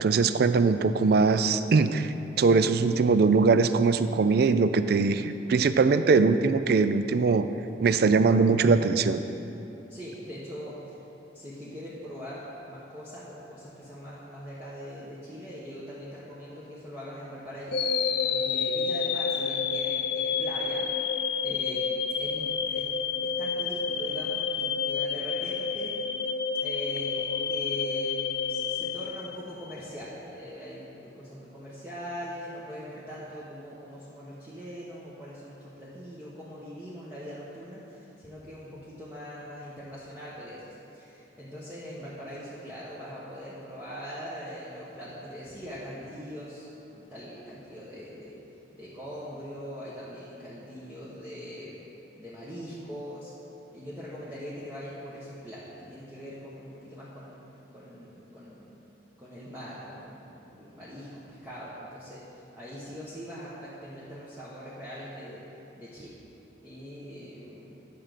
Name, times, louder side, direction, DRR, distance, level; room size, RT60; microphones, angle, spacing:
voice 1, 0.0-7.5 7.8-9.2, right 4 dB, 55° right, 11 dB, 0.3 m, -22 dB
voice 2, 9.9-11.0 11.3-12.4 12.7-17.8 18.3-20.9 21.4-22.9 23.2-25.9 26.6-28.1 28.5-48.4 48.8-51.8 52.2-53.3 53.7-57.4 57.7-58.7 59.2-62.2 62.6-65.4 65.8-66.2 66.6-67.7, equal, 10° right, -10 dB, 1.0 m, -41 dB
sound 1, 17.7-29.8, left 6 dB, 55° left, 0.4 m, -29 dB
9.9 x 6.1 x 5.1 m, 2.9 s
head